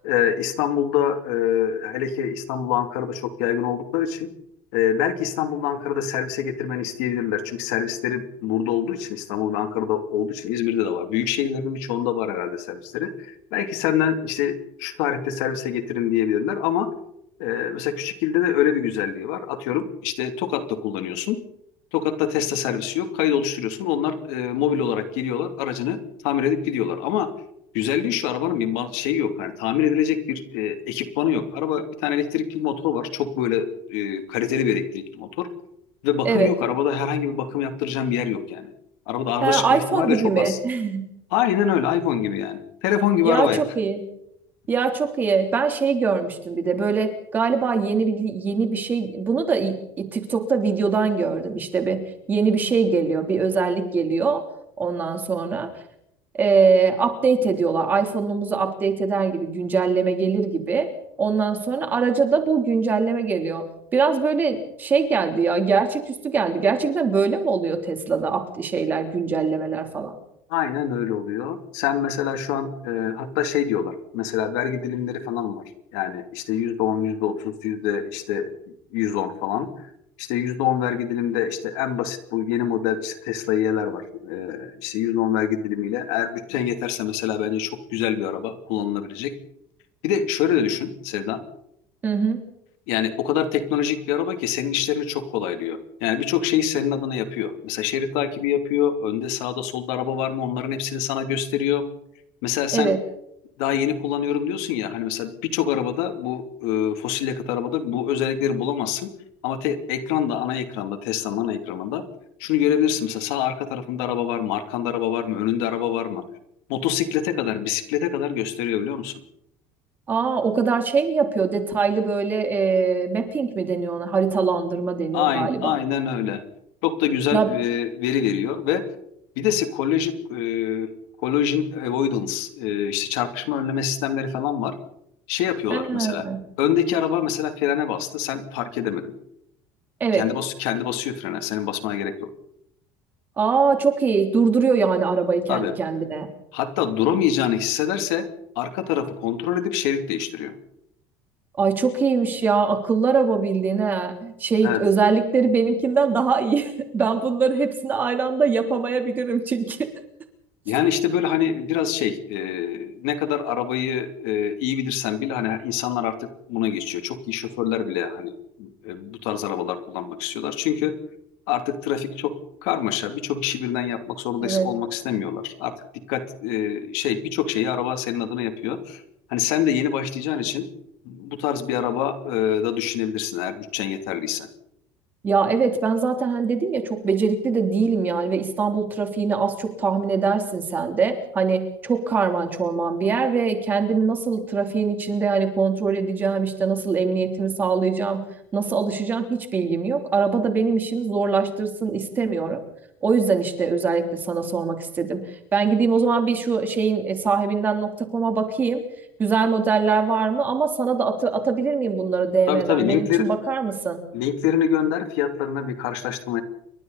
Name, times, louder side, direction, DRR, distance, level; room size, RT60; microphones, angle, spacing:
voice 1, 0.0-4.3 4.7-16.9 17.4-21.4 21.9-27.3 27.7-35.5 36.0-38.7 39.1-40.6 41.3-43.6 70.5-75.6 75.9-78.5 78.9-79.9 80.2-89.3 90.0-91.4 92.9-101.9 102.4-102.9 103.6-109.1 109.4-112.0 112.4-116.2 116.7-119.2 125.1-126.4 126.8-128.8 129.4-130.9 131.2-134.7 135.3-136.2 136.6-139.1 140.1-142.3 145.5-145.7 146.5-148.3 148.5-150.5 154.6-154.8 160.7-166.1 166.5-170.9 171.5-172.3 172.6-179.0 179.3-180.6 181.0-184.5 212.5-213.3 214.1-216.4, left 10 dB, 70° left, 7 dB, 2.9 m, -25 dB
voice 2, 39.4-41.0 43.2-44.0 44.7-54.4 54.8-55.7 56.4-60.9 61.2-63.6 63.9-70.1 92.0-92.4 102.7-103.0 120.1-125.7 127.3-127.5 135.7-136.4 140.0-140.3 143.4-146.3 151.6-159.9 174.4-174.7 185.2-198.2 198.5-202.6 203.0-208.8 209.2-214.0, right 5 dB, 20° right, 5 dB, 3.3 m, -22 dB
29.5 x 24.5 x 4.1 m, 0.76 s
cardioid pair, 175°, 9 cm